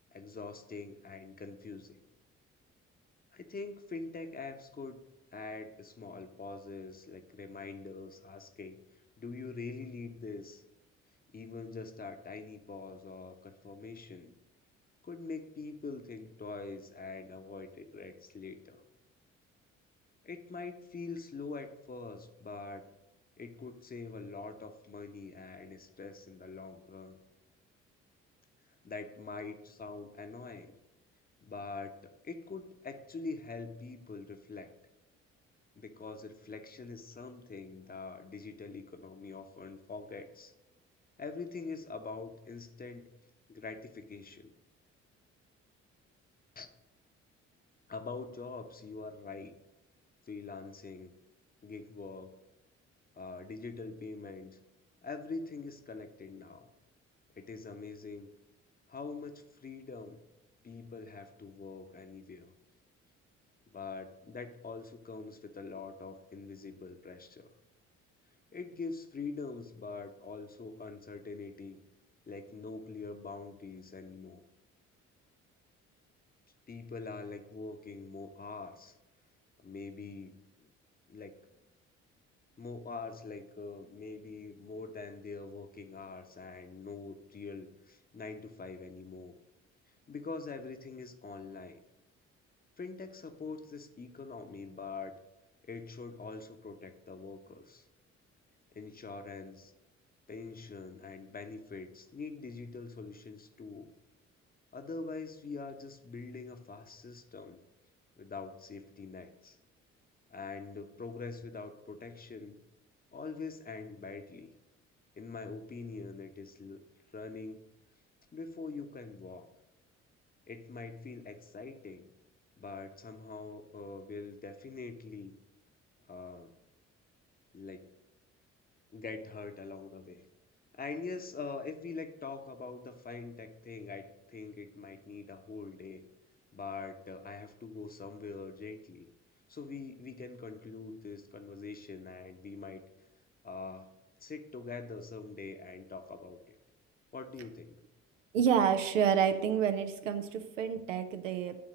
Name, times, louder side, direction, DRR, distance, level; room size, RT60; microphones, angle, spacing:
voice 1, 0.1-2.0 3.3-5.1 5.3-8.8 9.2-10.6 11.3-14.3 15.0-18.8 20.2-22.9 23.4-27.2 28.8-30.7 31.4-34.7 35.7-40.5 41.2-43.1 43.5-44.5 46.6-46.7 47.9-49.5 50.3-51.1 51.6-52.3 53.2-54.6 55.0-56.7 57.3-58.3 58.9-60.2 60.6-62.5 63.7-67.5 68.5-71.8 72.3-74.4 76.7-78.9 79.6-80.7 81.1-81.4 82.6-89.3 90.1-91.8 92.8-95.1 95.6-97.9 98.7-99.7 100.3-103.9 104.7-107.6 108.2-109.6 110.3-112.6 113.1-114.5 115.2-116.8 117.1-117.6 118.3-119.5 120.5-122.1 122.6-125.3 126.1-126.5 127.5-127.9 128.9-130.2 130.7-136.0 136.5-139.1 139.5-142.8 143.4-143.9 144.2-146.5 147.1-147.8, left 4 dB, 25° left, 7 dB, 0.9 m, -44 dB
voice 2, 148.3-151.5, right 8 dB, 80° right, 7 dB, 0.7 m, -28 dB
9.4 x 3.7 x 6.2 m, 0.96 s
figure-of-eight pair, 45°, 37 cm